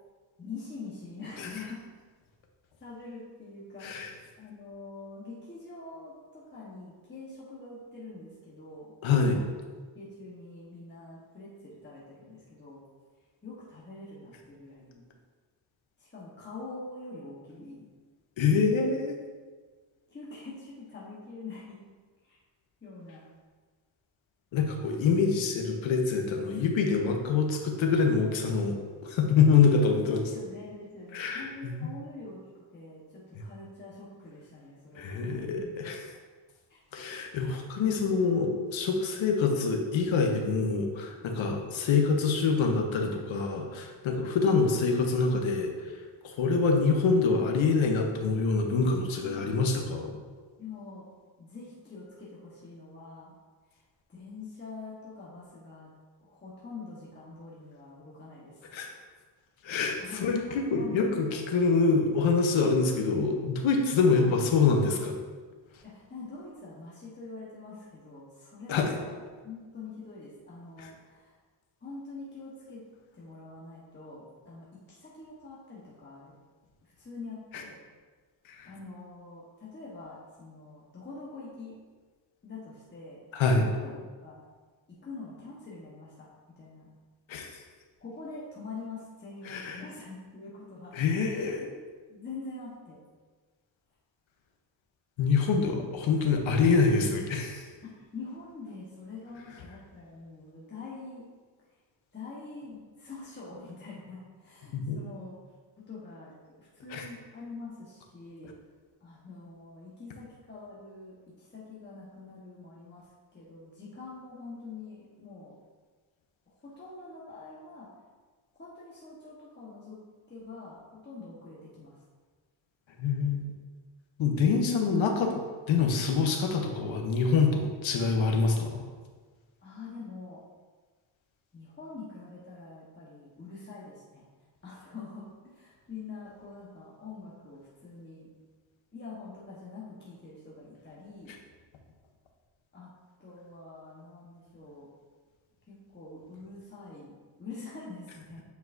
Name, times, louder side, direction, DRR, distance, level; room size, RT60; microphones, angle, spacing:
voice 1, 0.4-1.9 2.8-4.0 4.4-8.9 9.4-9.6 9.9-12.9 13.4-15.1 16.0-17.9 18.6-18.9 20.1-21.8 22.2-22.4 22.8-23.3 29.7-32.4 32.7-36.0 36.7-36.8 44.4-44.8 49.1-49.8 50.6-51.1 51.4-53.3 53.7-53.8 54.1-55.9 56.2-58.6 60.0-61.1 64.0-64.4 65.8-71.4 71.8-72.9 73.1-76.4 76.8-77.8 78.6-81.8 82.4-83.2 83.6-84.4 84.9-86.3 86.5-86.9 88.0-91.0 91.3-91.5 92.1-93.0 97.8-101.3 102.1-105.3 105.8-108.6 109.0-115.5 116.5-117.9 118.6-122.0 129.6-130.4 131.5-134.2 134.6-138.3 138.9-141.4 142.7-142.9 143.2-144.9 145.7-148.4, left 3 dB, 25° left, -7 dB, 1.2 m, -45 dB
voice 2, 9.0-9.4 18.4-19.2 24.5-30.2 31.1-31.9 34.9-36.0 36.9-46.0 46.2-50.1 58.7-58.9 59.6-65.2 68.7-69.0 70.8-70.9 78.5-78.7 83.3-83.6 87.3-87.6 89.4-89.8 90.9-91.7 95.2-97.7 104.7-105.0 106.9-107.1 123.0-123.4 124.2-125.4 125.7-128.8, left 4 dB, 80° left, 3 dB, 1.0 m, -26 dB
8.2 x 4.7 x 2.6 m, 1.5 s
cardioid pair, 115°, 46 cm